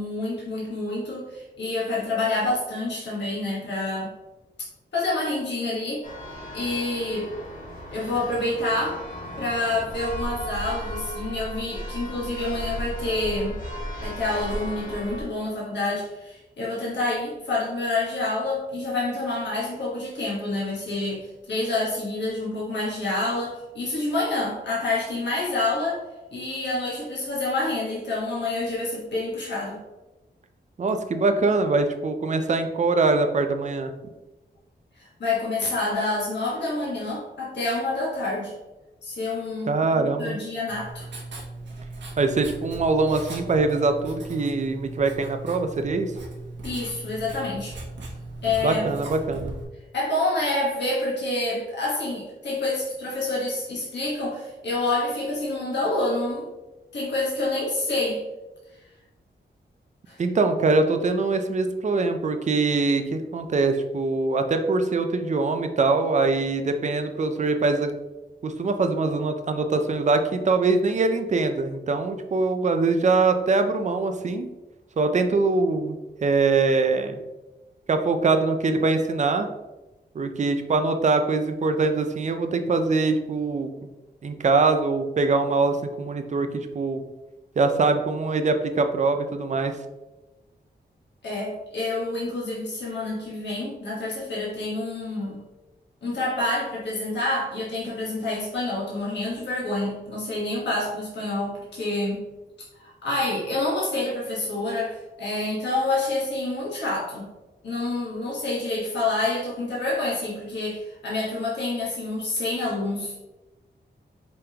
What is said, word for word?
muito, muito, muito. E eu quero trabalhar bastante também, né, pra fazer uma rendinha ali. E eu vou aproveitar pra ver algumas aulas, assim. Eu vi que inclusive amanhã vai ter, vai ter aula do monitor muito bom na faculdade. Eu vou tentar ir fora do meu horário de aula e já vai me tomar mais um pouco de tempo, né? Vai ser três horas seguidas de um pouco mais de aula. Isso de manhã. À tarde tem mais aula e à noite eu preciso fazer uma renda. Então amanhã o dia vai ser bem puxado. Nossa, que bacana. Vai, tipo, começar em qual horário da parte da manhã? Vai começar das nove da manhã até uma da tarde. Ser um Caramba. dia nato. Vai ser tipo um aulão assim pra revisar tudo que meio que vai cair na prova, seria isso? Isso, exatamente. É, Bacana, bacana. é bom, né, ver, porque, assim, tem coisas que os professores explicam, eu olho e fico assim, no mundo da lua, não, tem coisas que eu nem sei. Então, cara, eu tô tendo esse mesmo problema, porque o que que acontece? Tipo, até por ser outro idioma e tal, aí dependendo do professor, ele faz, costuma fazer umas ano- anotações lá que talvez nem ele entenda. Então, tipo, eu, às vezes já até abro mão assim, só tento é, ficar focado no que ele vai ensinar, porque, tipo, anotar coisas importantes assim, eu vou ter que fazer, tipo, em casa, ou pegar uma aula assim com o monitor que, tipo, já sabe como ele aplica a prova e tudo mais. É, eu, inclusive, semana que vem, na terça-feira, eu tenho um, um trabalho para apresentar e eu tenho que apresentar em espanhol. Tô morrendo de vergonha, não sei nem o básico do espanhol, porque, ai, eu não gostei da professora, é, então eu achei, assim, muito chato. Não, não sei direito falar e eu tô com muita vergonha, assim, porque a minha turma tem, assim, uns cem alunos.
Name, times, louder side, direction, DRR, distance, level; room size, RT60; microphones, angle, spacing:
voice 1, 0.0-4.1 4.9-6.0 6.5-7.3 7.9-9.0 9.4-13.6 14.0-26.0 26.3-29.8 35.0-38.6 39.0-41.1 46.6-47.8 48.4-49.0 49.9-56.5 56.9-58.2 60.1-60.2 91.2-95.4 96.0-102.2 102.8-107.3 107.6-113.1, left 2 dB, 75° left, -6 dB, 1.2 m, -28 dB
Church bell, 6.0-15.2, equal, 45° left, 1.1 m, -35 dB
voice 2, 30.8-33.9 39.7-40.4 42.2-46.1 48.6-49.5 60.2-67.9 68.4-74.5 75.0-77.2 77.9-79.5 80.1-83.7 84.2-87.0 87.6-89.8, right 3 dB, 40° right, 7 dB, 0.4 m, -23 dB
Writing, 40.7-49.6, right 2 dB, 80° right, 1.0 m, -38 dB
5.2 x 3.5 x 2.8 m, 1.1 s
wide cardioid pair, 160°, 18 cm